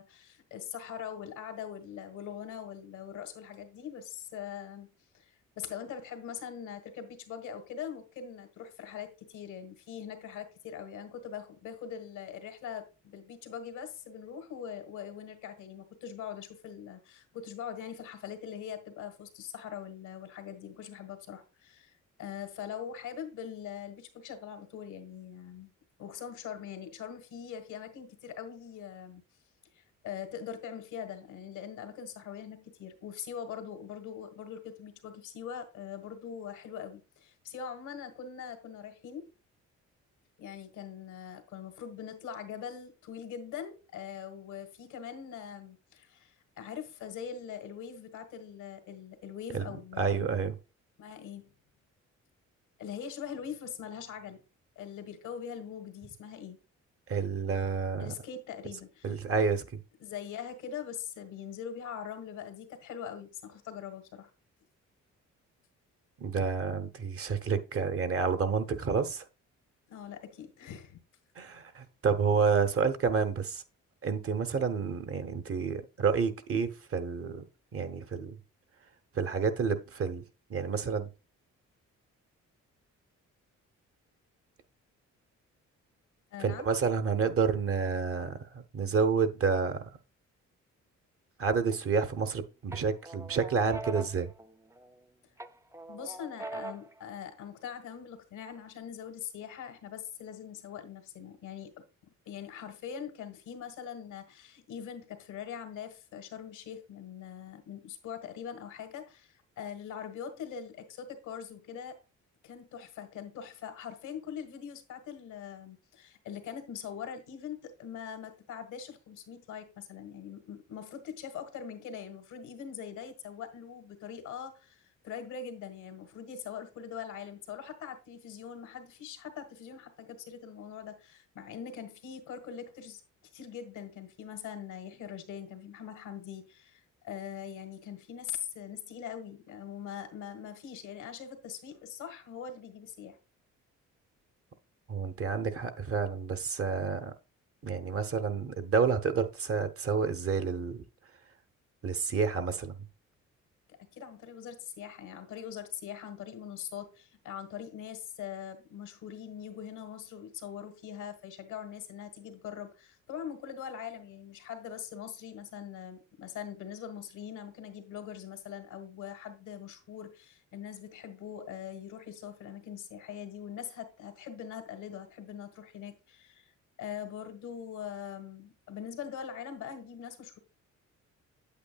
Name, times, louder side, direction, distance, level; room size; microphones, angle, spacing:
voice 1, 0.0-4.9 5.1-25.7 26.0-29.2 29.7-39.3 40.4-50.3 51.0-51.5 52.8-54.4 54.7-56.6 58.0-59.2 60.0-64.3 69.9-71.0 86.3-86.7 95.9-112.0 112.4-133.0 133.3-143.2 153.9-176.5 176.8-180.4, left 8 dB, 90° left, 1.6 m, -42 dB
voice 2, 50.0-50.5 57.1-58.1 59.0-59.7 66.2-69.2 71.4-73.6 74.0-77.4 77.7-78.4 79.1-80.2 80.5-81.1 86.4-89.9 91.4-94.3 144.9-147.1 147.6-150.8 151.8-152.8, right 5 dB, 45° right, 0.9 m, -29 dB
sound 1, 91.7-92.3 92.7-95.0 95.4-97.0, right 2 dB, 10° right, 0.4 m, -43 dB
8.6 x 8.2 x 2.3 m
cardioid pair, 90°, 30 cm